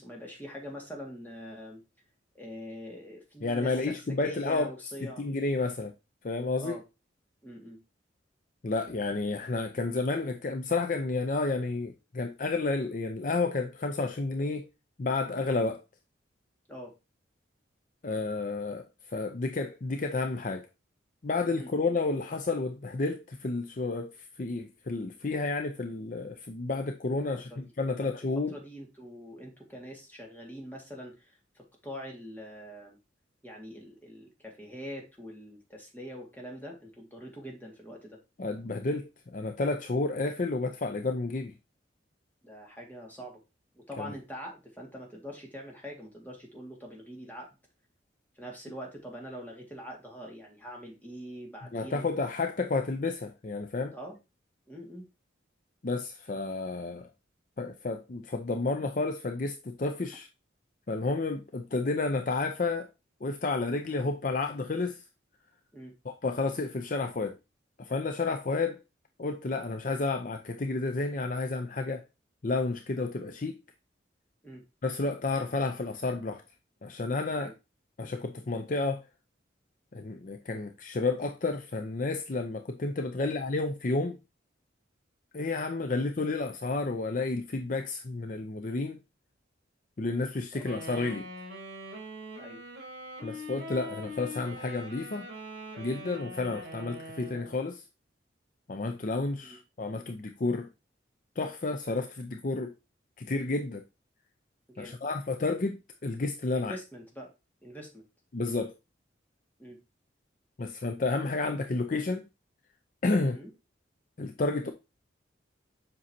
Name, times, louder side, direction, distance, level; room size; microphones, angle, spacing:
voice 1, 0.0-1.8 2.3-5.3 6.6-6.8 7.4-7.8 16.7-16.9 21.5-21.8 27.3-33.0 33.4-38.2 42.4-43.4 43.8-47.5 48.4-52.1 53.9-54.2 54.7-55.0 65.7-65.9 74.4-74.6 77.3-77.5 83.2-83.4 90.5-90.7 92.4-92.6 99.4-99.6 104.7-105.0 106.5-107.3 107.6-108.0 109.6-109.8 113.2-113.5, equal, 10° left, 1.9 m, -44 dB
voice 2, 3.4-4.7 5.0-5.9 6.2-6.8 8.6-14.7 15.0-15.8 18.0-20.7 21.2-24.1 24.4-28.6 38.4-41.5 44.0-44.1 51.7-54.0 55.8-57.1 57.6-60.3 60.9-62.9 63.2-65.0 66.0-67.4 67.8-68.8 69.2-72.0 72.4-73.6 74.8-76.4 76.8-77.5 78.0-79.0 79.9-84.2 85.3-89.0 90.0-91.3 93.2-95.3 95.8-97.8 98.7-100.7 101.4-102.7 103.2-103.8 104.8-106.8 108.3-108.7 110.6-112.3 113.0-113.4 114.2-114.7, left 3 dB, 45° left, 0.5 m, -31 dB
Wind instrument woodwind instrument, 90.6-97.6, equal, 55° right, 3.7 m, -42 dB
7.6 x 5.5 x 2.7 m
head